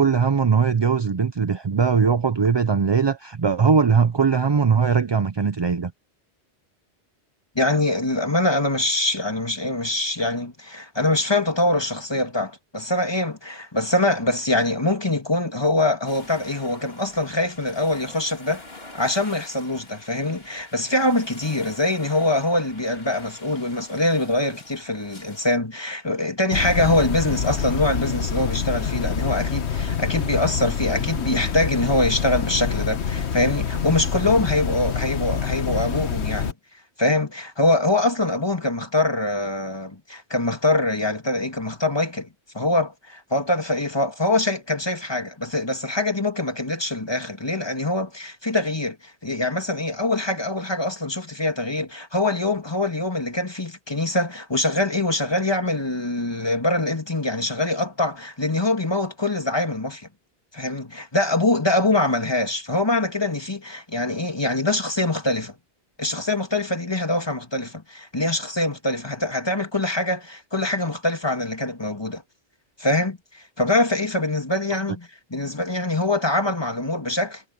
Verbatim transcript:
كل همه ان هو يتجوز البنت اللي بيحبها ويقعد ويبعد عن العيله، بقى هو اللي هم- كل همه ان هو يرجع مكانة العيله. يعني الأمانة أنا مش يعني مش إيه مش يعني أنا مش فاهم تطور الشخصية بتاعته، بس أنا إيه بس أنا بس يعني ممكن يكون هو هو بتاع ده إيه هو كان أصلا خايف من الأول يخش في ده عشان ما يحصلوش ده، فاهمني؟ بس في عوامل كتير زي إن هو هو اللي بي- بقى مسؤول، والمسؤولية اللي بتغير كتير في الإنسان. تاني حاجة هو البيزنس أصلا، نوع البيزنس اللي هو بيشتغل فيه، لأن هو أكيد أكيد بيأثر فيه، أكيد بيحتاج إن هو يشتغل بالشكل ده، فاهمني؟ ومش كلهم هيبقوا هيبقوا هيبقوا أبوهم يعني، فاهم؟ هو هو اصلا ابوهم كان مختار آه، كان مختار يعني ابتدى ايه كان مختار مايكل، فهو فهو ابتدى فايه فهو فهو شايف كان شايف حاجه، بس بس الحاجه دي ممكن ما كملتش للاخر. ليه؟ لان هو في تغيير. يعني مثلا ايه اول حاجه اول حاجه اصلا شفت فيها تغيير، هو اليوم هو اليوم اللي كان فيه في الكنيسه وشغال ايه وشغال يعمل بره الايديتنج، يعني شغال يقطع، لان هو بيموت كل زعايم المافيا، فاهمني؟ ده ابوه ده ابوه ما عملهاش، فهو معنى كده ان في يعني ايه يعني ده شخصيه مختلفه. الشخصية المختلفة دي ليها دوافع مختلفة، ليها شخصية مختلفة، هت... هتعمل كل حاجة كل حاجة مختلفة عن اللي كانت موجودة، فاهم؟ فبقى فايه فبالنسبة لي يعني بالنسبة لي يعني هو تعامل مع الأمور بشكل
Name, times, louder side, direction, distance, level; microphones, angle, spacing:
voice 1, 0.0-5.9, right 6 dB, 35° right, 0.4 m, -20 dB
voice 2, 7.6-18.6 19.0-36.5 37.0-42.3 42.5-60.1 60.5-65.6 66.0-72.2 72.8-77.4, left 2 dB, 25° left, 2.4 m, -24 dB
sound 1, 16.1-25.6, left 2 dB, 65° left, 3.9 m, -46 dB
sound 2, 26.5-36.5, left 7 dB, 80° left, 1.4 m, -26 dB
omnidirectional pair, 1.1 m